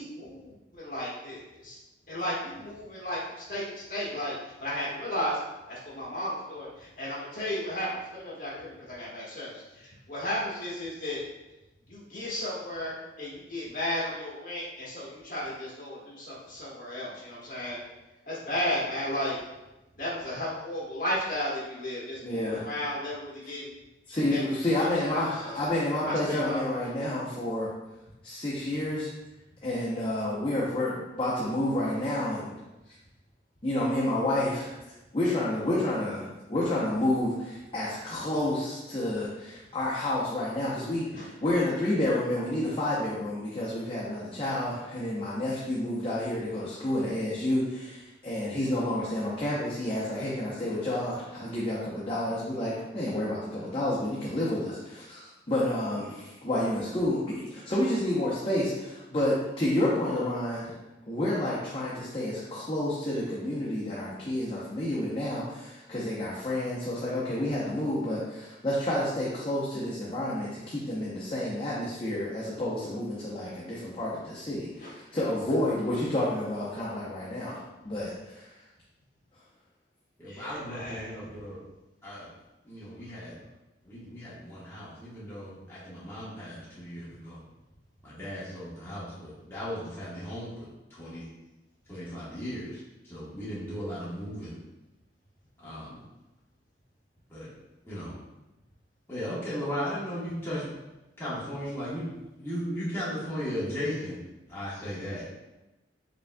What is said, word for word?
moving like this. And like you moving like from state to state, like, but I hadn't realized that's what my mom was doing. And I'm gonna tell you what happens. Let me know if y'all hear me because I got bad service. What happens is, is that you get somewhere and you get bad on your rent, and so you try to just go and do something somewhere else. You know what I'm saying? That's bad, man. Like that was a horrible lifestyle that you lived. Just moving yeah. around, never really get. See, you see, I've been in my, I've been in my place I'm in right now for six years, and uh, we are we're about to move right now. And, you know, me and my wife, we're trying to, we're trying to, we're trying to move as close to our house right now because we we're in the three bedroom and we need a five bedroom because we've had another child, and then my nephew moved out here to go to school at A S U, and he's no longer staying on campus. He asked like, hey, can I stay with y'all? I'll give y'all a couple of dollars. We're like, they ain't worry about the couple of dollars, but you can live with us. But um, while you're in school, so we just need more space. But to your point, LeRon, we're like trying to stay as close to the community that our kids are familiar with now because they got friends. So it's like, okay, we have to move, but let's try to stay close to this environment to keep them in the same atmosphere as opposed to moving to like a different part of the city to avoid what you're talking about kind of like right now. But yeah, but I don't know, you know, bro, uh, you know, we had we, we had one house, even though after my mom passed two years ago, my dad sold the house, but that was the family home for twenty, twenty-five years. So we didn't do a lot of moving. Um, but you know, well, yeah, okay, LeRon, I didn't know if you touched California, like you you you California adjacent, I say that.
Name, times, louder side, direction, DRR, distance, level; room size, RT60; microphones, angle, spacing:
voice 1, 0.0-1.8 2.1-5.4 5.7-11.2 11.9-17.8 18.3-19.4 20.0-23.7 24.1-24.4 24.8-25.6 26.0-27.1 41.1-41.2 74.8-74.9 80.3-81.1, left 1 dB, 45° left, -7 dB, 1.3 m, -34 dB
voice 2, 22.2-22.6 24.1-27.7 28.2-29.1 29.6-32.5 33.6-34.7 35.1-60.7 61.1-77.6 77.8-78.5, left 1 dB, 30° left, -7 dB, 0.6 m, -30 dB
voice 3, 80.2-81.6 82.0-82.3 82.6-83.3 83.8-87.4 88.0-91.2 91.9-94.6 95.6-96.0 97.3-97.5 97.8-98.2 99.1-100.7 101.2-102.0 102.4-104.2 104.5-105.3, equal, 15° left, -10 dB, 1.1 m, -36 dB
5.0 x 3.5 x 2.2 m, 1.0 s
head